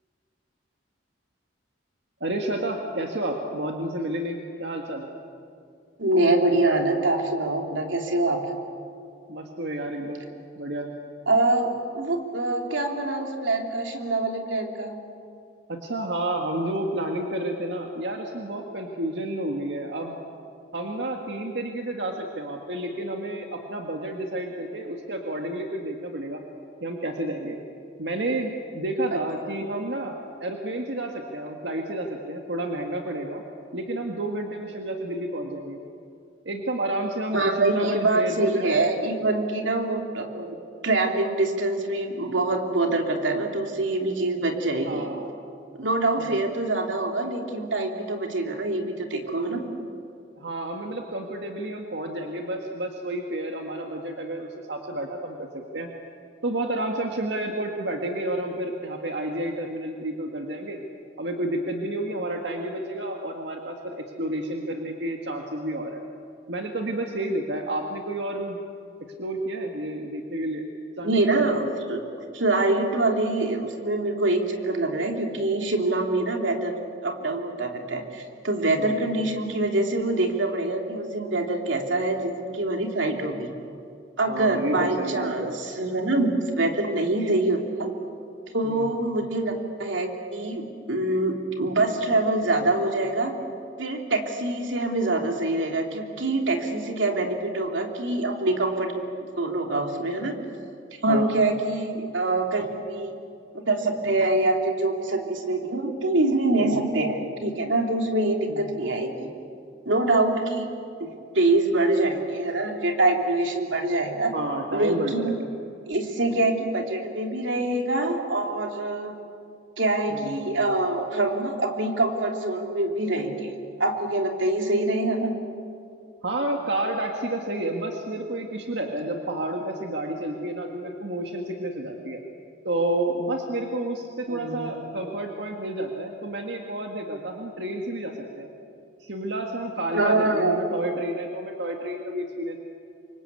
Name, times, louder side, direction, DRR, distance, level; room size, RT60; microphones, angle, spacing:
voice 1, 2.2-5.1 9.3-10.2 10.6-10.9 15.7-20.2 20.7-26.4 26.8-27.6 28.0-33.4 33.7-35.8 36.5-38.7 44.9-45.3 46.2-46.3 50.4-55.9 56.4-60.8 61.2-66.0 66.5-68.6 69.2-70.7 71.0-71.6 78.7-79.1 84.3-85.6 88.6-89.0 101.1-101.5 106.6-106.8 108.5-108.6 114.3-115.5 120.1-120.6 126.2-132.2 132.6-138.5 139.0-142.6, right 1 dB, 70° right, 2 dB, 1.9 m, -30 dB
voice 2, 6.0-8.4 11.3-15.0 29.4-29.6 37.3-40.6 40.8-45.1 45.8-49.6 71.0-72.0 72.3-76.7 77.0-83.5 84.2-87.9 88.5-93.3 93.8-98.9 99.4-100.3 101.0-103.2 103.5-109.3 109.8-110.7 111.0-114.3 114.7-115.3 115.9-119.1 119.8-123.5 123.8-125.3 134.3-134.8 139.9-140.6, right 2 dB, 90° right, 3 dB, 3.1 m, -25 dB
28.0 x 24.5 x 8.4 m, 2.4 s
head